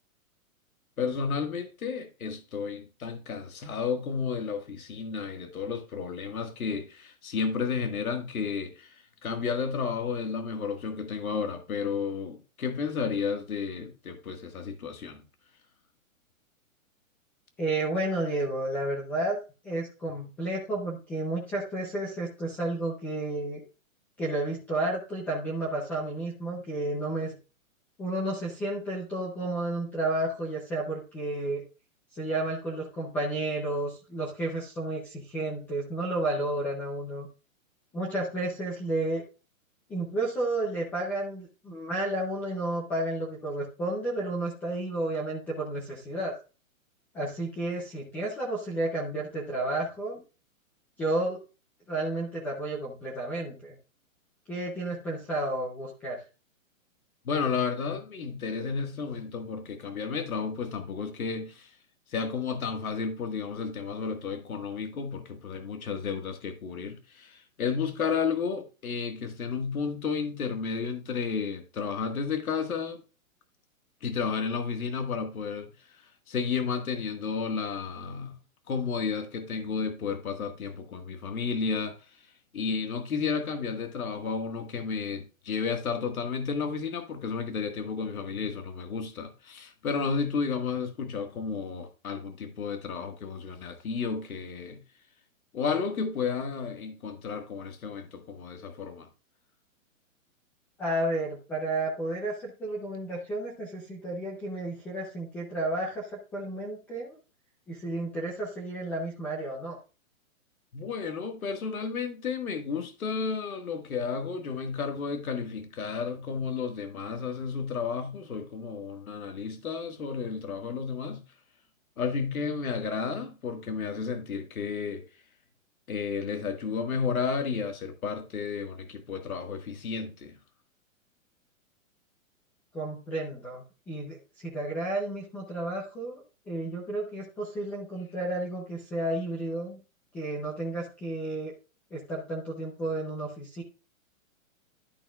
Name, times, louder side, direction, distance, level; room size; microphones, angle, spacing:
voice 1, 1.0-15.2 57.3-61.7 62.1-73.0 74.0-75.7 76.0-78.3 78.7-82.3 82.5-94.8 95.5-99.1 110.7-121.2 122.0-125.0 125.9-130.3, left 5 dB, 90° left, 1.8 m, -32 dB
voice 2, 17.6-23.6 24.2-27.4 28.0-31.6 32.1-37.3 37.9-39.2 39.9-46.3 47.1-50.2 51.0-51.4 51.9-53.8 54.5-56.2 100.8-107.2 107.7-109.8 132.7-139.8 140.1-141.5 141.9-143.6, right 2 dB, 5° left, 0.6 m, -32 dB
12.5 x 6.2 x 2.4 m
hypercardioid pair, 165°, 41 cm